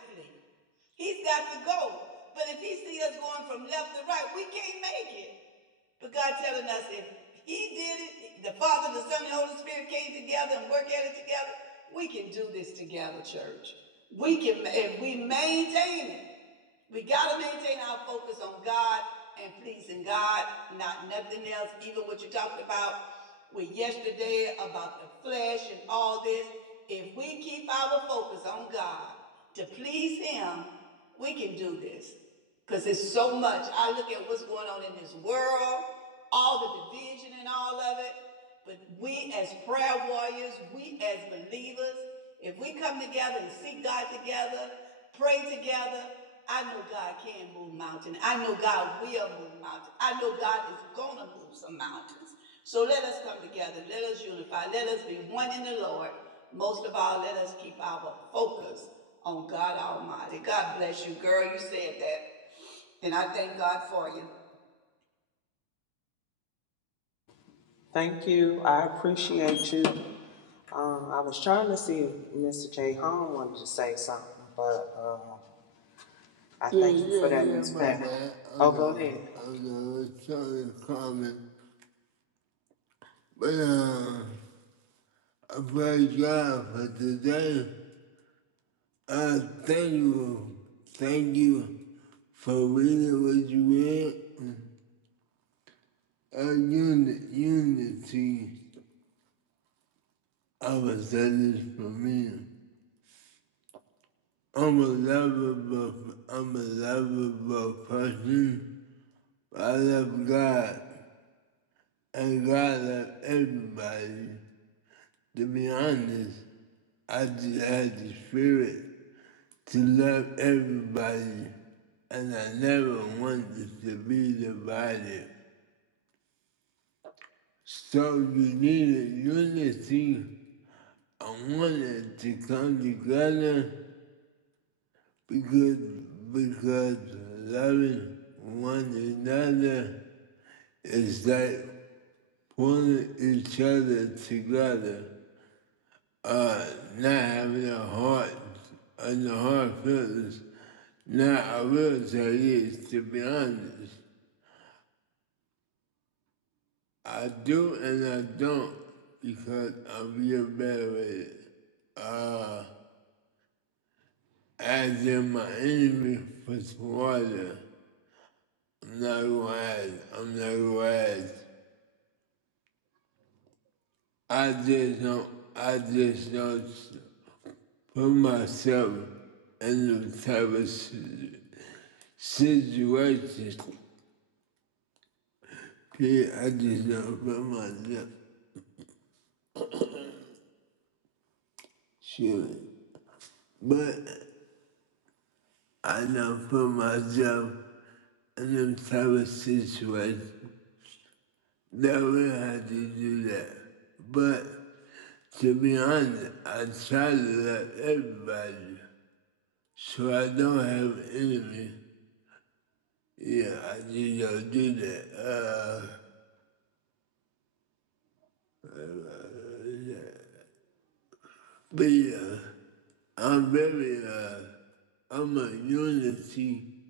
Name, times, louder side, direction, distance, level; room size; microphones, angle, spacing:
voice 1, 1.0-2.0 2.3-5.3 6.0-7.1 7.5-11.5 11.9-13.7 14.1-16.2 16.9-19.0 19.4-22.9 23.5-26.5 26.9-29.1 29.5-30.7 31.2-32.1 32.7-35.8 36.3-38.1 38.7-42.0 42.4-44.7 45.1-46.1 46.5-52.0 52.4-56.1 56.5-58.8 59.2-62.2 62.5-64.3, right 2 dB, 55° right, 3.1 m, -32 dB
voice 2, 67.9-70.0 70.7-75.4 76.6-76.9 77.2-78.1 78.6-79.2, left 7 dB, 75° left, 2.2 m, -28 dB
voice 3, 76.7-79.1 79.4-81.4 83.4-84.4 85.5-87.7 89.1-90.6 90.9-91.7 92.4-94.7 96.3-98.5 100.6-102.5 104.5-108.6 109.5-110.8 112.1-114.4 115.4-116.4 117.1-118.8 119.7-121.5 122.1-125.3 127.7-130.3 130.7-130.8 131.2-133.7 135.3-138.1 138.4-139.9 140.5-140.6 140.8-141.7 142.6-145.1 146.2-148.6 149.0-153.9 154.6-154.7 157.1-158.7 159.2-161.4 162.0-162.7 164.6-167.6 168.8-171.3 174.3-175.3 175.6-177.0 177.5-177.6 178.0-179.1 179.6-181.9 182.2-183.8 185.5-188.1 189.6-190.3 192.0-192.7 193.6-194.2 195.8-197.5 198.4-200.5 201.7-203.7 204.0-204.6 204.9-208.9 209.8-211.7 213.2-216.0 218.7-220.1 221.7-222.5 223.2-224.5 225.1-226.6, right 10 dB, 85° right, 2.1 m, -28 dB
29.0 x 19.0 x 2.3 m
omnidirectional pair, 3.6 m